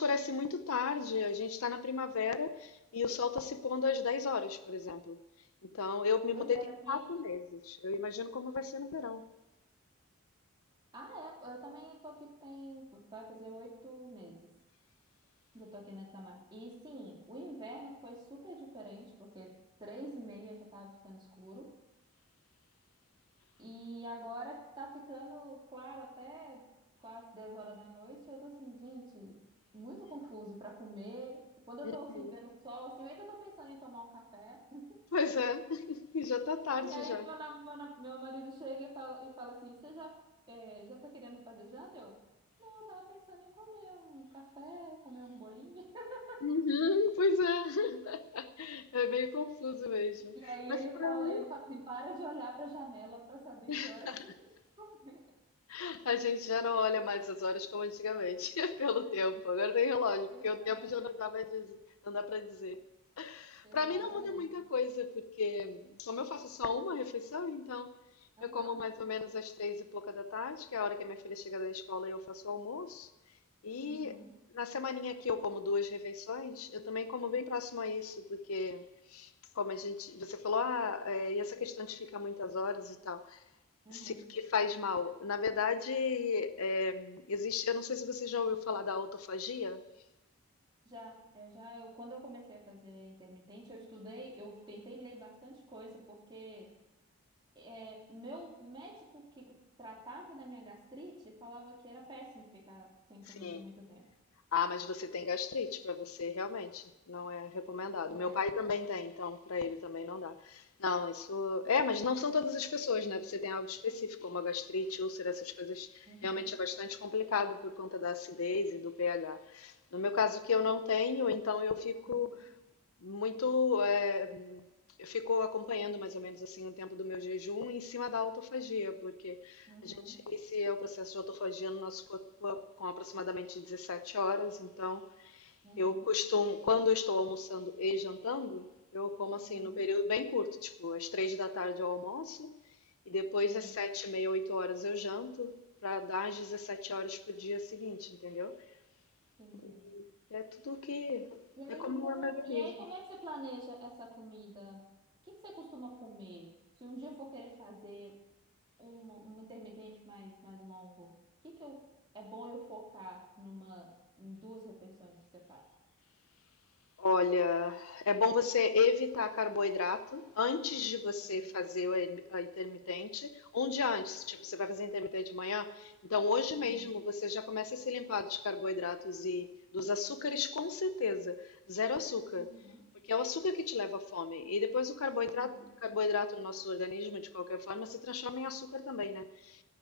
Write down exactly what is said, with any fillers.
escurece muito tarde, a gente está na primavera e o sol está se pondo às dez horas, por exemplo. Então, eu me mudei tem quatro meses. Eu imagino como vai ser no verão. Ah, é. Eu também tô aqui tem. Vai fazer oito meses. Eu tô aqui nessa marca. E sim, o inverno foi super diferente, porque três e meia já tava ficando escuro. E agora tá ficando claro até quase dez horas da noite. Eu tô assim, gente, muito confuso pra comer. Quando eu tô assim, vendo o sol, assim, eu ainda tô pensando em tomar um café. Pois é, e já tá E tarde aí já. meu, nam- meu nam- meu marido chega e fala, e fala assim, você já, é, já tá querendo fazer janta? Eu, não, eu tava pensando em comer um café, comer um bolinho. Uhum, pois é. É meio confuso mesmo. E aí Mas ele para fala, ele mim, fala assim, para de olhar pra janela pra saber que hora que comer. a gente já não olha mais as horas como antigamente, pelo tempo. Agora tem relógio, porque o tempo já não dá, mais dizer- não dá para dizer. Para mim não muda Exatamente. muita coisa, porque como eu faço só uma refeição, então eu como Aham. mais ou menos às três e pouca da tarde, que é a hora que a minha filha chega da escola e eu faço o almoço. E Uhum. na semaninha que eu como duas refeições, eu também como bem próximo a isso, porque como a gente, você falou, ah, é, e essa questão de ficar muitas horas e tal, se Uhum. que faz mal. Na verdade, é, existe, eu não sei se você já ouviu falar da autofagia. Já, é, já eu, quando eu comecei a fazer intermitente, eu estudei, eu tentei ler bastante coisa, porque é, meu médico que tratava da minha gastrite falava que era péssimo ficar sem comida Sim. muito tempo. Ah, mas você tem gastrite, para você realmente não é recomendado. Meu pai também tem, então para ele também não dá. Não, isso é, mas não são todas as pessoas, né? Você tem algo específico, como a gastrite, úlcera, essas coisas realmente é Uhum. bastante complicado por conta da acidez e do pH. No meu caso, que eu não tenho, então eu fico muito, é, eu fico acompanhando mais ou menos assim o tempo do meu jejum em cima da autofagia, porque a gente Uhum. inicia o processo de autofagia no nosso corpo com aproximadamente dezessete horas, então eu Uhum. costumo, quando eu estou almoçando e jantando, eu como assim no Uhum. período bem curto, tipo às três da tarde eu almoço e depois às Sim. sete, meia, oito horas eu janto para dar às dezessete horas pro dia seguinte, entendeu? Entendi. É tudo que E é aí, como um como, e aí, organismo. como é que você planeja essa comida? O que que você costuma comer? Se um dia eu for querer fazer um, um intermitente mais, mais longo, o que que eu, é bom eu focar numa, em duas refeições que você faz? Olha, é bom você evitar carboidrato antes de você fazer o em- a intermitente. Um dia antes, tipo, você vai fazer intermitente de manhã, então hoje Uhum. mesmo você já começa a se limpar dos carboidratos e dos açúcares com certeza, zero açúcar, Uhum. porque é o açúcar que te leva à fome. E depois o carboidrato, Uhum. carboidrato no nosso organismo, de qualquer forma, se transforma em açúcar também, né?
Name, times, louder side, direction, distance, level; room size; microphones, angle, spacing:
voice 1, 0.0-5.2 5.6-6.6 6.9-9.3 32.1-32.3 35.1-37.3 46.4-50.4 51.0-51.4 53.7-54.2 55.7-61.8 62.0-62.8 63.2-67.9 68.4-73.1 73.6-74.1 74.5-78.9 79.1-79.3 79.6-83.4 83.9-89.8 103.3-103.6 104.5-122.4 123.0-124.6 125.0-135.1 135.3-135.5 135.8-142.6 143.1-148.6 149.6-150.0 150.3-152.7 167.0-182.5 183.1-189.6, left 4 dB, 90° left, 0.7 m, -34 dB
voice 2, 6.3-7.0 10.9-14.5 15.5-19.5 19.8-21.7 23.6-26.6 27.0-29.4 29.7-34.9 36.8-40.2 40.5-42.1 42.6-46.4 49.5-49.6 50.3-54.5 54.8-55.2 60.3-61.1 63.6-64.5 68.4-68.8 73.8-74.3 83.8-84.3 90.8-96.7 97.5-104.0 108.1-108.4 116.1-116.5 122.4-122.5 129.7-130.2 135.6-136.1 139.4-139.8 143.4-143.7 149.4-149.8 151.6-154.8 155.2-158.2 158.8-161.2 161.4-161.8 162.1-165.6 171.2-171.4 176.6-176.9 182.4-182.8 185.3-185.6, right 1 dB, 20° right, 2.9 m, -47 dB
11.5 x 8.6 x 9.0 m
head